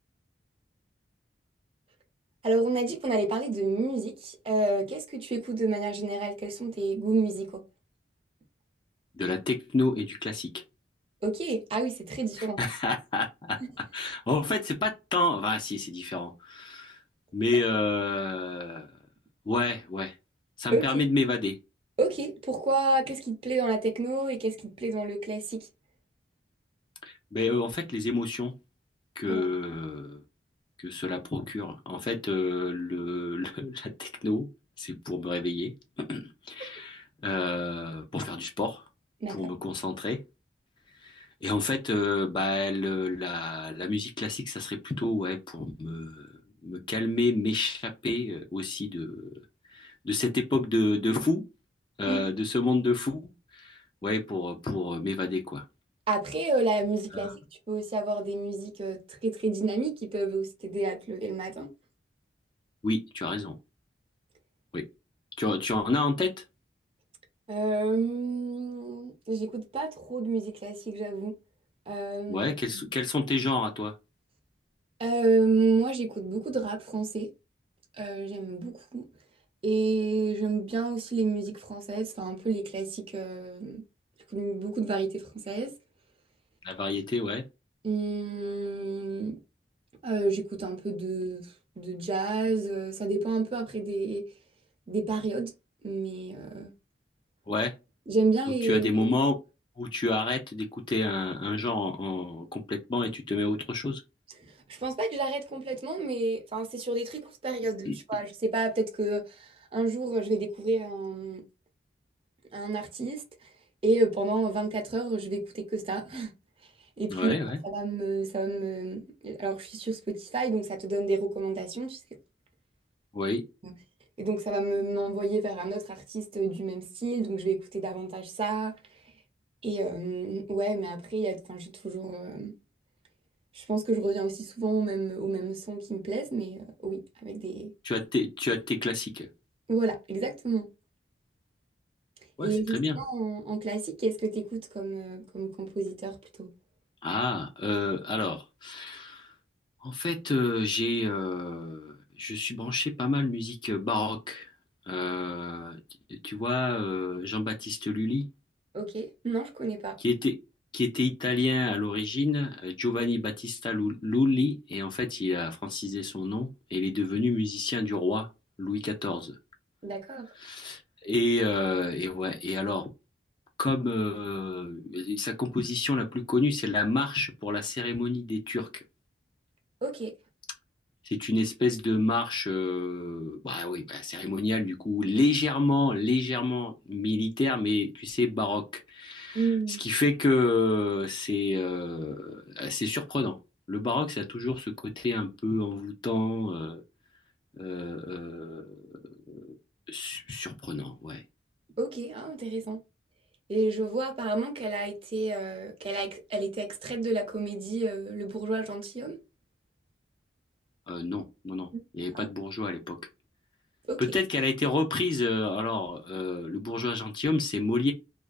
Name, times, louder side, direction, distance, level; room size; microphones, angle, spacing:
voice 1, 2.4-7.6 11.2-12.6 20.7-21.0 22.0-25.7 29.3-29.5 39.2-39.4 52.0-52.2 56.1-57.3 57.7-61.7 67.5-71.4 71.9-72.9 75.0-77.3 78.0-79.0 79.6-83.8 84.3-85.7 87.8-89.4 90.0-94.2 94.9-95.5 95.8-96.7 98.1-99.1 104.4-111.4 112.5-113.2 113.8-116.3 117.0-117.3 117.6-122.0 123.6-123.7 124.2-128.8 129.6-132.5 133.5-137.7 139.7-140.7 142.4-146.5 158.7-160.0 169.8-170.3 179.8-180.1 189.3-189.8 201.8-202.8 203.5-209.2 211.7-211.8 212.1-212.3 213.9-214.0, right 3 dB, 30° right, 0.5 m, -30 dB
voice 2, 9.1-10.5 12.4-13.6 13.9-17.0 17.3-18.9 19.5-20.1 20.6-21.6 27.0-28.5 29.2-30.2 30.8-34.5 34.8-35.7 36.0-38.8 39.3-40.2 41.0-46.3 46.6-49.3 49.7-51.4 52.0-55.6 57.1-57.3 62.8-63.5 64.7-64.8 65.4-66.3 72.3-73.9 86.6-87.4 97.5-97.7 98.6-99.3 99.8-104.0 107.9-108.0 117.1-117.6 123.1-123.4 137.8-139.3 142.4-143.0 147.0-149.3 149.8-154.5 154.9-155.8 156.1-158.2 160.0-160.3 160.7-168.3 168.6-169.3 170.4-172.9 173.6-178.7 181.0-193.3 193.7-196.8 197.6-198.8 199.3-199.6 199.9-201.2 210.9-211.7 211.9-213.0 214.0-217.9, left 3 dB, 25° left, 0.3 m, -29 dB
2.4 x 2.2 x 2.4 m
head